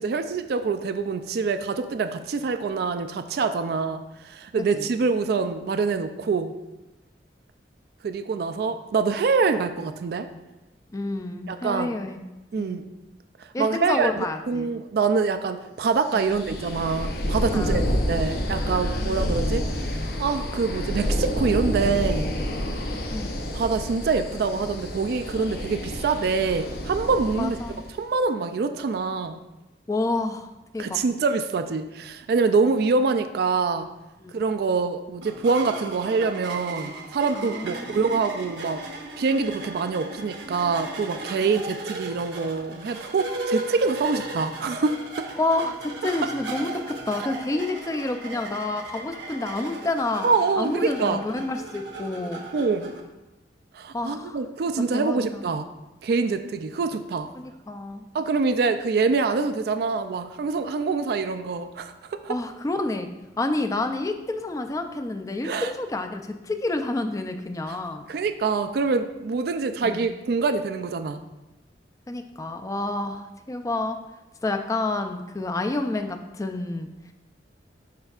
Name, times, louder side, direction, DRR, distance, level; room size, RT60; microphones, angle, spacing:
voice 1, 0.0-6.5 8.0-10.3 11.5-12.0 12.5-12.9 13.4-17.8 18.1-22.3 23.5-27.6 28.0-29.4 30.8-33.9 34.3-38.8 39.2-45.3 50.2-51.2 52.5-52.9 53.7-55.7 56.0-57.3 58.1-62.3 65.4-65.7 67.7-67.8 68.1-71.2, right 4 dB, 60° right, 9 dB, 0.3 m, -25 dB
voice 2, 10.9-12.2 12.6-12.8 13.5-14.7 16.1-16.3 17.5-17.9 23.1-23.3 27.4-27.8 29.9-30.5 30.7-31.0 34.2-34.4 37.3-38.3 45.4-50.3 50.6-52.4 53.9-54.4 54.9-55.4 57.4-58.0 62.3-63.1 63.4-68.1 69.8-70.1 72.1-74.0 74.4-76.9, left 2 dB, 20° left, 6 dB, 0.4 m, -29 dB
sound 1, 16.1-27.9, equal, 60° left, 0.7 m, -29 dB
sound 2, 35.2-53.0, right 2 dB, 75° right, 0.9 m, -37 dB
10.5 x 4.4 x 2.4 m, 1.0 s
head